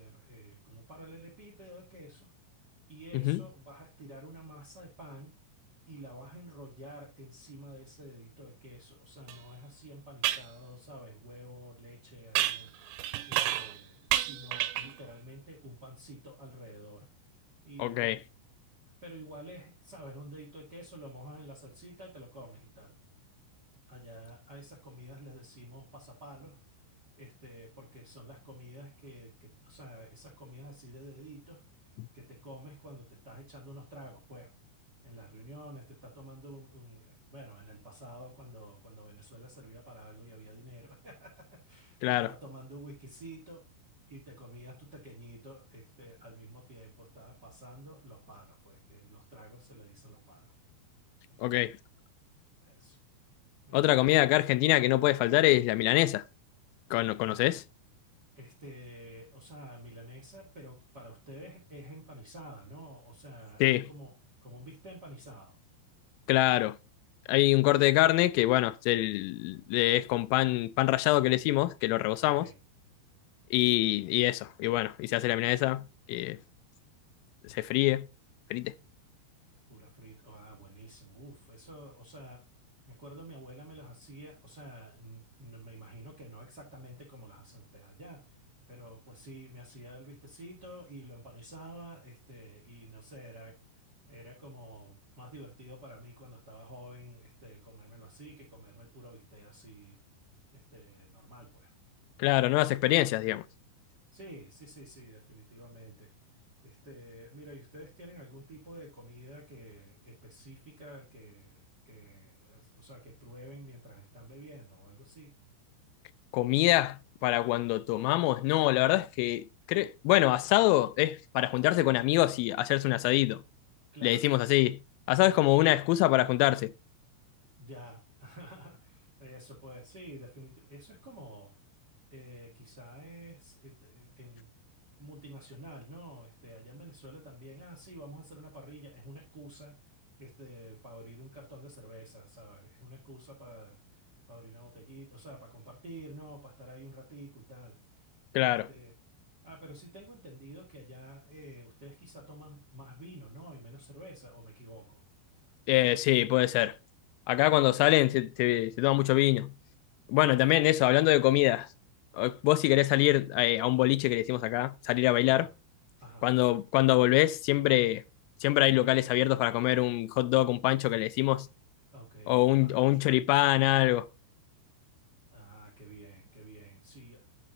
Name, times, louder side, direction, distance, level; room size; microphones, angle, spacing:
voice 1, 0.0-2.3 2.9-5.3 5.9-13.0 13.3-17.1 17.6-18.2 19.0-22.9 23.8-26.6 27.1-31.8 32.1-34.5 35.0-43.6 44.1-50.5 51.3-51.8 52.6-53.0 53.7-54.1 57.3-57.5 58.3-64.1 64.4-65.6 72.3-72.5 79.7-82.4 82.9-88.4 88.7-93.5 94.1-100.0 100.5-101.7 104.1-106.1 106.6-115.3 123.9-124.3 127.6-131.5 132.1-134.4 135.0-147.7 148.7-148.9 149.4-155.0 165.2-165.5 166.0-166.3 171.9-173.0 175.3-177.2, right 1 dB, 60° right, 1.0 m, -49 dB
sound 1, 9.3-9.4 10.2-10.5 12.4-13.8 14.1-15.0, right 13 dB, 90° right, 3.3 m, -30 dB
voice 2, 17.8-18.2 32.0-32.1 42.0-42.3 51.4-51.8 53.7-56.2 56.9-57.6 63.6-63.9 66.3-66.8 67.3-72.5 73.5-76.4 77.4-78.1 78.5-78.7 102.2-103.4 116.3-123.4 124.0-124.8 125.1-126.7 148.3-148.7 155.7-156.7 157.3-159.5 160.1-161.7 162.1-165.5 166.2-168.0 168.4-171.5 172.3-174.1, left 18 dB, 85° left, 3.2 m, -25 dB
11.0 x 4.4 x 3.9 m
omnidirectional pair, 5.9 m